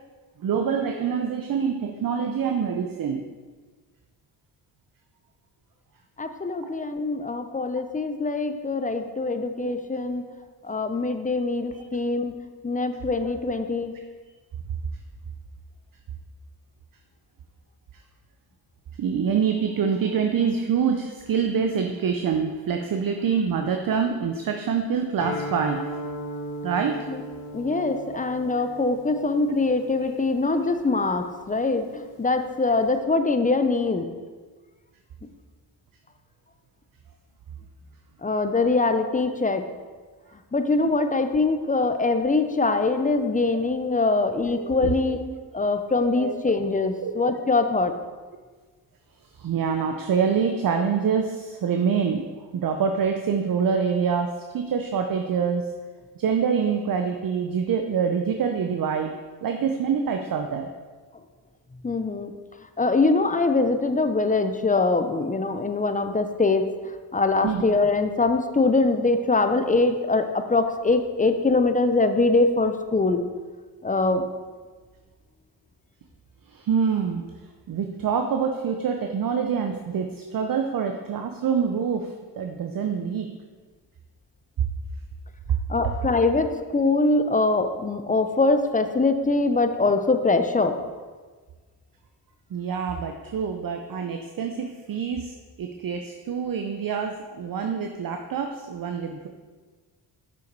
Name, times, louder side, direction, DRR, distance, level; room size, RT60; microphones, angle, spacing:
voice 1, 0.4-3.2 11.7-12.0 19.0-25.9 26.6-27.0 38.3-38.4 44.5-45.1 46.1-46.3 47.0-47.1 49.2-55.7 56.2-60.7 67.4-67.6 76.5-77.3 77.7-83.3 92.5-99.3, right 6 dB, 45° right, 5 dB, 0.7 m, -26 dB
voice 2, 6.2-10.2 10.6-12.3 12.6-13.9 27.1-27.2 27.5-34.1 38.2-39.6 40.5-45.2 45.5-47.9 61.8-62.3 62.8-66.7 67.1-73.3 73.8-74.2 85.7-90.8, left 3 dB, 15° left, 8 dB, 0.6 m, -23 dB
Guitar, 25.2-32.9, right 1 dB, 90° left, 1.4 m, -38 dB
6.3 x 5.8 x 4.6 m, 1.4 s
supercardioid pair, 55°, 46 cm